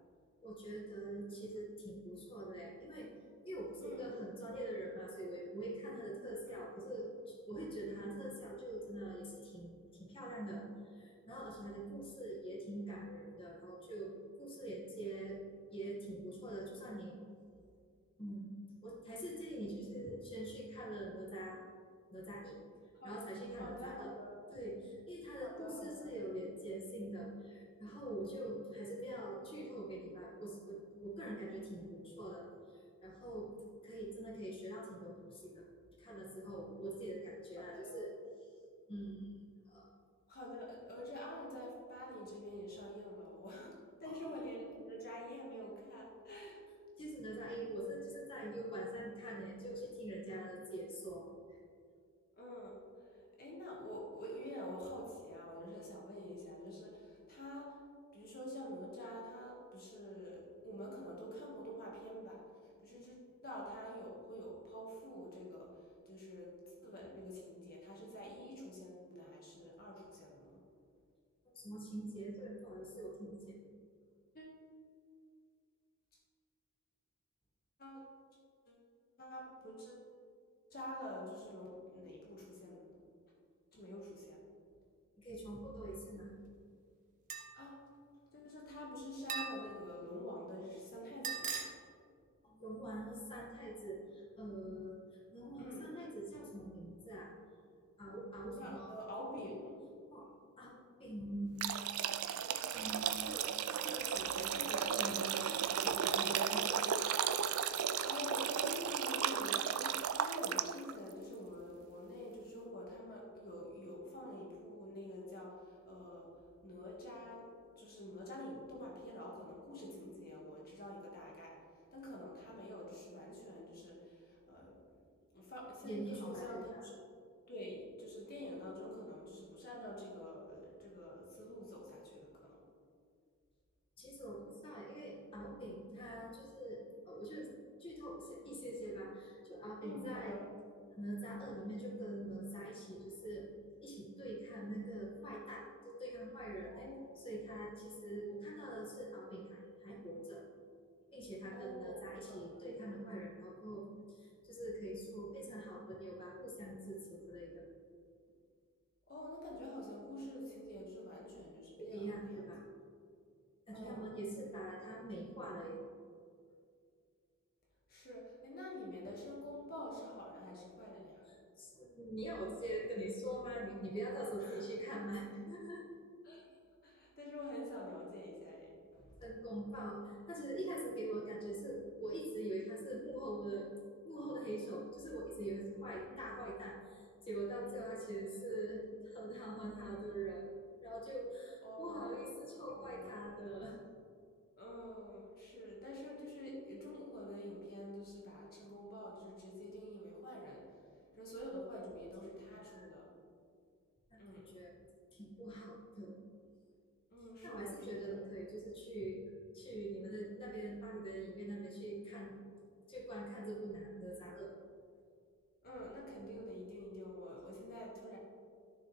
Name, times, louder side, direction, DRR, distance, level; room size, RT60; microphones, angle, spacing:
voice 1, 0.4-3.1 3.4-10.6 10.9-14.1 14.4-15.4 15.7-17.1 18.2-18.5 18.8-21.6 22.1-22.6 23.0-24.1 24.5-33.5 33.8-35.7 36.0-38.1 38.9-39.3 39.7-39.9 44.0-44.5 47.0-51.6 62.9-63.0 71.4-73.5 85.2-86.3 92.4-95.0 95.3-97.3 98.0-98.9 100.1-100.2 100.6-101.5 102.7-106.8 125.8-126.8 134.0-137.5 137.8-140.3 140.9-143.5 143.8-146.9 147.2-150.4 151.1-157.6 161.8-162.6 163.7-165.8 171.3-175.8 179.2-183.7 184.0-190.5 190.8-193.7 202.2-202.3 202.6-202.8 204.1-204.2 204.5-204.7 205.1-206.2 207.4-209.2 209.5-212.4 212.9-214.5, right 1 dB, 25° left, -5 dB, 1.6 m, -45 dB
voice 2, 23.5-24.4 25.4-26.1 37.6-38.0 40.3-46.7 52.4-57.8 58.1-66.5 66.8-70.6 74.3-74.6 77.8-78.0 78.6-78.8 79.2-80.1 80.7-83.0 83.7-84.4 87.5-87.9 88.3-91.6 95.6-95.8 98.6-99.7 108.0-116.3 116.6-117.5 117.8-124.8 125.3-127.0 127.5-132.6 139.8-140.4 146.6-147.1 151.5-152.6 159.1-162.5 163.7-164.0 167.9-171.3 174.4-174.7 176.2-176.5 176.8-179.2 186.0-186.3 187.6-187.9 191.6-192.2 192.7-193.1 194.6-203.1 204.2-204.5 207.1-208.2 215.6-218.2, equal, 45° left, -3 dB, 1.6 m, -48 dB
sound 1, 87.3-87.6 89.3-89.9 91.2-91.7, right 6 dB, 35° right, 0.8 m, -40 dB
sound 2, 101.6-110.9, right 8 dB, 85° right, 0.4 m, -35 dB
13.0 x 6.8 x 3.2 m, 2.2 s
head